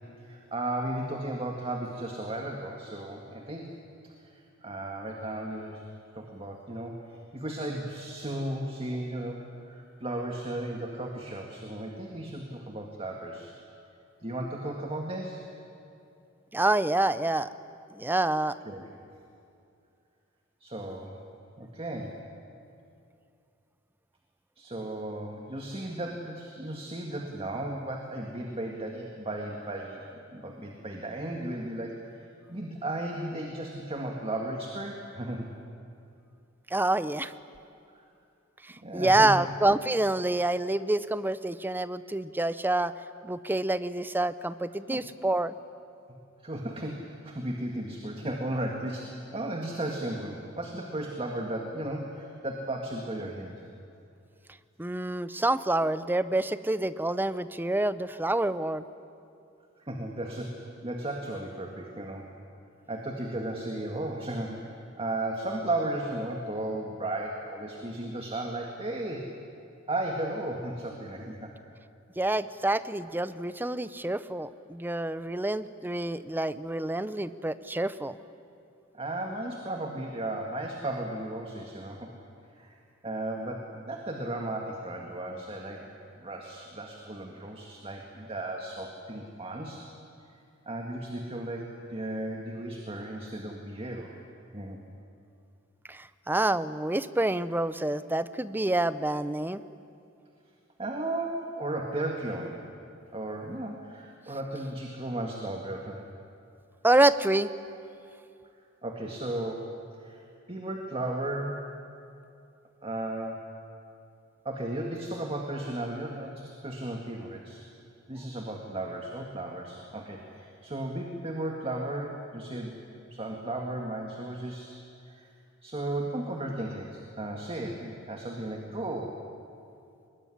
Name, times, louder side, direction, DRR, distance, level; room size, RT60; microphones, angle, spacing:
voice 1, 0.2-3.7 4.0-5.9 6.1-13.5 14.2-15.4 18.6-18.9 20.6-21.2 21.6-22.2 24.6-30.0 30.3-32.1 32.5-35.5 37.9-38.0 38.8-39.3 44.9-45.0 46.4-53.7 59.8-62.3 62.9-69.3 69.9-71.5 78.9-82.1 82.6-82.8 83.0-85.9 86.2-89.8 90.7-94.2 94.5-94.8 100.8-102.6 103.1-106.0 108.8-111.7 112.8-113.5 114.4-117.6 118.1-122.8 123.1-124.7 125.1-125.3 125.6-129.2, right 1 dB, 30° right, 1 dB, 2.0 m, -35 dB
voice 2, 16.5-17.5 18.0-18.5 36.7-37.3 38.6-42.9 43.2-45.5 54.8-58.8 72.2-78.2 95.9-99.6 106.8-107.5, right 2 dB, 10° right, 14 dB, 0.6 m, -27 dB
23.5 x 20.5 x 10.0 m, 2.5 s
head